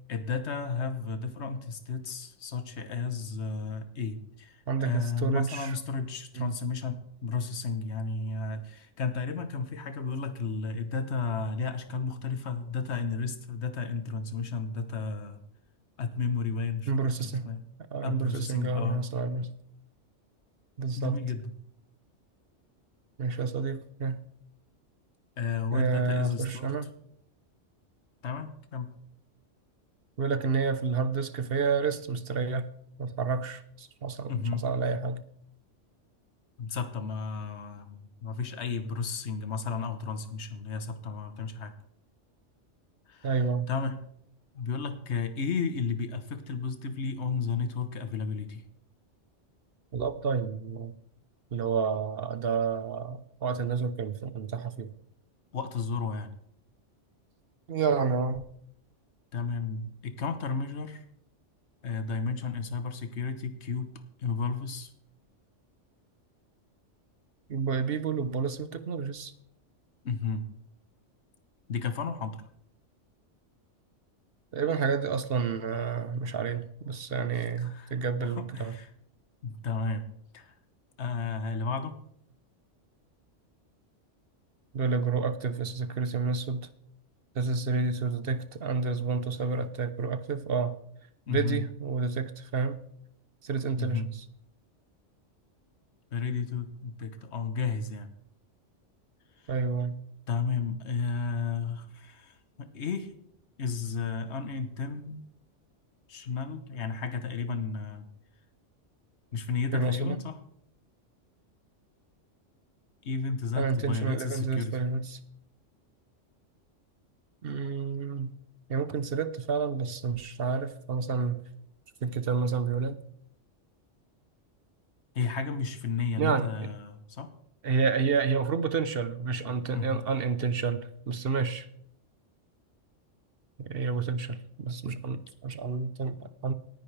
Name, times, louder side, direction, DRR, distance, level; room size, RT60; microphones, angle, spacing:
voice 1, 0.1-15.4 16.0-17.6 18.0-19.0 20.9-21.4 25.4-26.8 28.2-28.9 34.3-34.6 36.6-41.7 43.1-43.9 44.5-48.6 55.5-56.3 59.3-61.0 61.8-64.9 70.0-70.5 71.7-72.4 77.4-77.9 78.2-78.9 79.4-80.1 80.3-80.5 81.0-82.0 91.3-91.6 93.8-94.1 96.1-98.1 100.3-103.1 103.6-105.2 106.1-108.1 109.3-110.4 113.0-114.8 125.1-127.3 129.7-130.0, left 5 dB, 60° left, 9 dB, 1.4 m, -33 dB
voice 2, 4.7-5.7 6.4-6.5 16.9-17.5 17.9-19.5 20.8-21.2 23.2-24.2 25.7-26.9 30.2-32.7 33.0-35.2 43.2-43.7 49.9-50.9 51.5-54.9 57.7-58.4 67.5-69.3 74.5-78.8 84.7-86.7 87.3-90.8 91.3-92.8 93.4-94.1 99.5-100.0 109.7-110.2 113.6-115.2 117.4-118.3 118.7-121.4 122.0-123.0 126.2-126.7 127.6-131.7 133.6-136.5, right 5 dB, 55° right, 12 dB, 1.0 m, -29 dB
18.5 x 10.0 x 3.4 m, 0.69 s
omnidirectional pair, 1.3 m